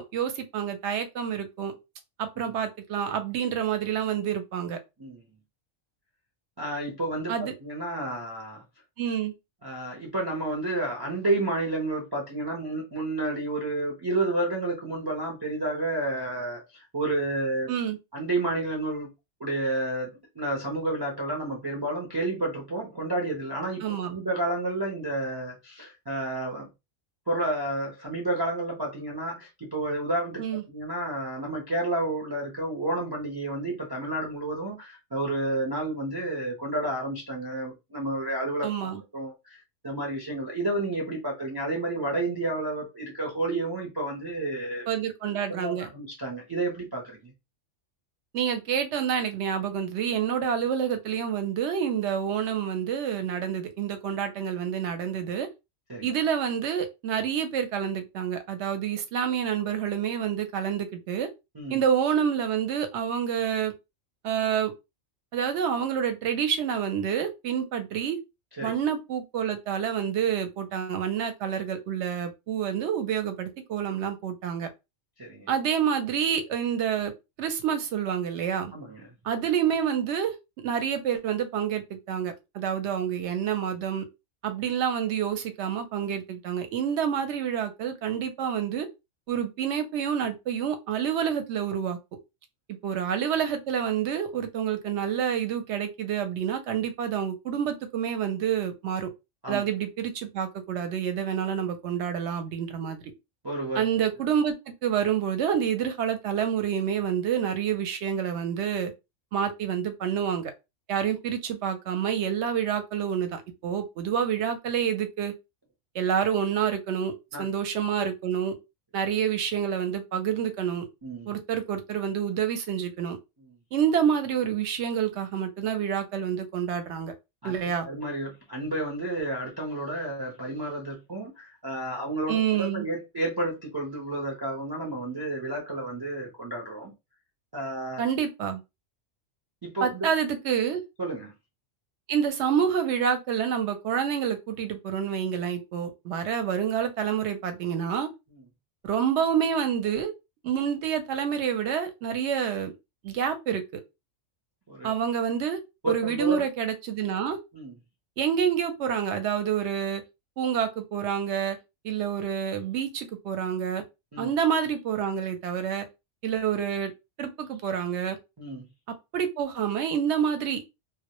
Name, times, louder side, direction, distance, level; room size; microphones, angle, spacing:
voice 1, 0.0-1.7 2.2-4.8 7.3-7.5 9.0-9.3 17.7-18.0 23.8-24.2 30.4-30.6 38.6-39.0 44.9-45.9 48.3-55.5 56.0-61.3 61.7-63.7 64.2-64.7 65.3-68.2 68.6-74.7 75.5-77.1 77.4-78.7 79.2-84.0 84.4-88.9 89.3-92.0 92.8-99.1 99.5-103.1 103.7-108.9 109.3-110.5 110.9-115.3 115.9-118.5 118.9-120.9 121.3-123.2 123.7-127.1 127.4-127.9 132.3-132.9 138.0-138.6 139.8-140.8 142.1-148.1 148.8-150.1 150.4-152.7 153.0-153.8 154.8-155.6 155.9-157.4 158.2-160.0 160.4-161.6 161.8-163.8 164.2-165.9 166.2-166.9 167.2-168.2 169.1-170.6, right 8 dB, 65° right, 0.8 m, -28 dB
voice 2, 6.6-8.6 9.6-17.7 18.1-19.1 19.4-26.7 27.3-30.4 30.7-44.9 45.5-47.3 55.9-56.1 61.5-61.8 68.6-68.7 75.2-75.5 78.7-79.1 99.4-99.6 103.4-103.9 117.3-117.4 121.0-121.3 127.4-127.5 127.8-136.9 137.5-138.0 139.6-140.1 141.0-141.3 154.7-154.9 155.8-156.4 157.5-157.7 164.1-164.3 168.4-168.7, right 2 dB, 35° right, 0.3 m, -31 dB
2.1 x 2.0 x 2.9 m
omnidirectional pair, 1.4 m